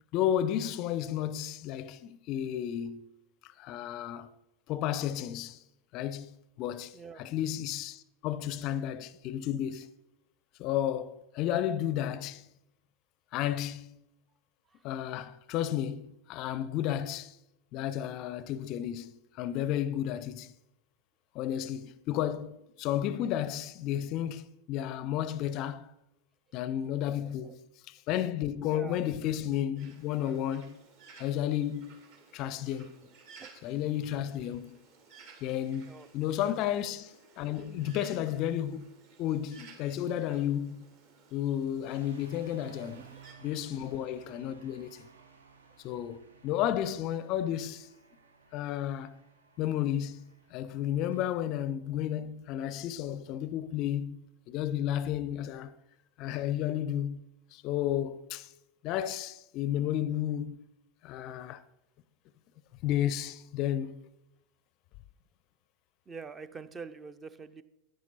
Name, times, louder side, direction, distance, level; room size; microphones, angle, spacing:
voice 1, 0.1-3.1 3.4-4.3 4.7-5.6 5.9-9.9 10.6-12.5 13.3-14.0 14.8-17.3 17.7-20.5 21.3-25.9 26.5-27.6 28.1-30.8 31.2-33.0 33.6-34.8 35.4-38.9 39.2-40.9 41.3-43.0 43.4-45.1 45.8-47.9 48.5-49.2 49.6-55.7 56.2-57.2 57.5-58.5 58.8-60.6 61.0-61.6 62.8-64.0, left 11 dB, 40° left, 0.4 m, -32 dB
voice 2, 27.2-27.6 28.7-29.0 33.4-33.6 35.9-36.1 36.5-36.6 42.9-43.2 45.7-45.8 66.1-67.6, right 5 dB, 20° right, 0.5 m, -46 dB
Bird, 29.8-43.3, right 5 dB, 45° right, 2.3 m, -57 dB
sound 1, 41.9-53.6, right 6 dB, 70° right, 1.2 m, -57 dB
10.0 x 9.4 x 4.3 m
figure-of-eight pair, 90°, 0 cm